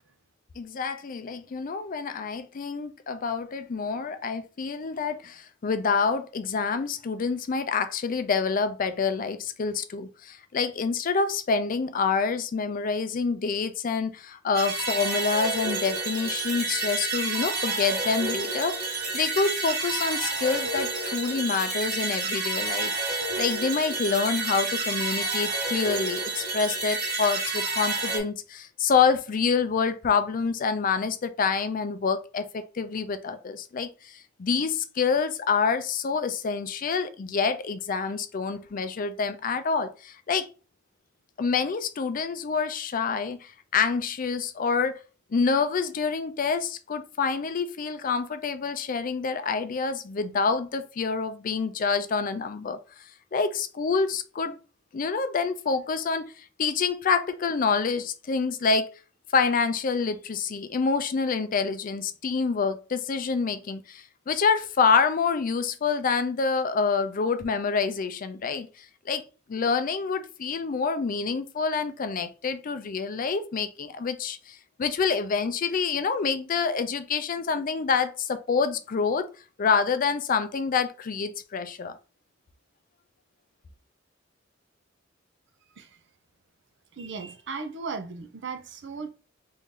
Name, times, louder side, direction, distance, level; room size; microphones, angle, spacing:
voice 1, 0.6-40.5 41.4-45.0 45.3-52.8 53.3-54.5 54.9-58.9 59.3-68.7 69.1-69.2 69.5-79.3 79.6-81.9, left 5 dB, 45° left, 0.4 m, -27 dB
sound 1, 14.5-28.2, right 3 dB, 50° right, 1.6 m, -29 dB
voice 2, 85.7-86.0 86.9-89.1, right 4 dB, 65° right, 0.6 m, -36 dB
3.1 x 2.6 x 3.7 m
head